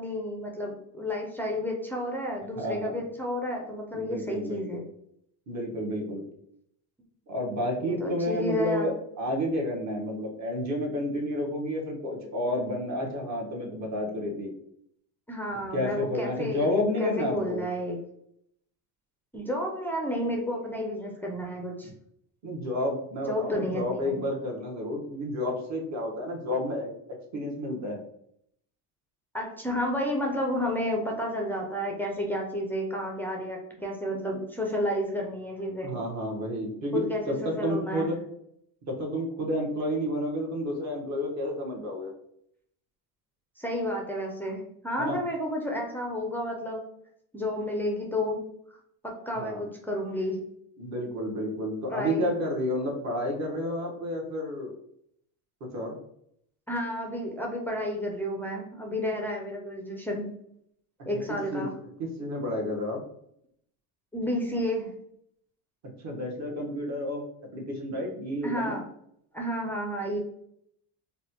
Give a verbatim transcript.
अपनी मतलब लाइफस्टाइल भी अच्छा हो रहा है, हाँ दूसरे का हाँ, भी अच्छा हो रहा है, तो मतलब ये सही बिल्कुल चीज है। बिल्कुल। बिल्कुल बिल्कुल। और बाकी ये तो अच्छी तुम्हें चीज है मतलब यार। आगे क्या करना है, मतलब एनजीओ में कंटिन्यू रखोगी या फिर कुछ और बनना? अच्छा हाँ, तुम्हें तो बता तो रही थी कि हाँ मैं कैफे वो खोलना। अच्छा, कैफे जॉब वॉब नहीं कैफे करना आपको? खोलना है एक। जॉब नहीं यार, नहीं, मेरे को अपना ही बिजनेस करना है कुछ। नहीं, जॉब मैं जॉब बताऊं तो ना, नहीं जॉब करनी है। एक बार करना जरूर, क्योंकि जॉब से क्या होता है ना, जॉब में एक्सपीरियंस मिलता है। अच्छा हाँ, वही मतलब हमें पता चल जाता है कैसे क्या चीजें, कहाँ क्या रिएक्ट, कैसे मतलब सोशलाइज करनी है चीजें, हाँ हाँ वही, क्योंकि खुद कैसे जब तक सोशल तुम होना खुद है। जब तक तुम खुद एम्प्लॉय नहीं बनोगे तो तुम दूसरे एम्प्लॉय को कैसे समझ पाओगे? सही बात है वैसे। हाँ, है ना? अगर मेरे को कुछ ऐसा होगा मतलब जॉब मिलेगी तो पक्का मैं हाँ कुछ करूंगी। बिल्कुल बिल्कुल। तो अभी ट्राई। क्या कर रही हो, मतलब पढ़ाई कर रहे हो आप या फिर कुछ और? हाँ, अभी अभी पढ़ाई कर रही हूँ मैं। अभी रह रहा है मेरा ग्रेजुएशन, अच्छा, एक किस साल का। चीज किस चीज में पढ़ाई कर रहे हो आप? बीसीए। अच्छा, bachelor computer of application, right, यही होता है ना? हाँ हाँ हाँ हाँ, ये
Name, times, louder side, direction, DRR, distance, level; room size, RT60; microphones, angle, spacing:
voice 1, 0.0-4.8 7.8-8.9 15.3-18.0 19.3-21.9 23.3-24.2 29.3-35.9 36.9-38.1 43.6-46.8 47.3-48.4 49.3-50.4 51.9-52.2 56.7-60.3 61.1-61.7 64.1-64.9 68.4-68.8 69.3-70.2, left 1 dB, 5° left, 0 dB, 0.3 m, -31 dB
voice 2, 2.6-3.0 3.9-4.9 5.5-6.2 7.3-14.5 15.7-17.6 22.4-26.9 27.3-28.0 35.8-38.2 38.9-42.1 45.0-45.2 49.4-49.7 50.8-54.7 55.7-56.0 61.5-63.0 66.0-67.2 67.5-68.8, left 1 dB, 40° right, 0 dB, 1.0 m, -30 dB
4.0 x 2.2 x 2.8 m, 0.72 s
cardioid pair, 130°, 42 cm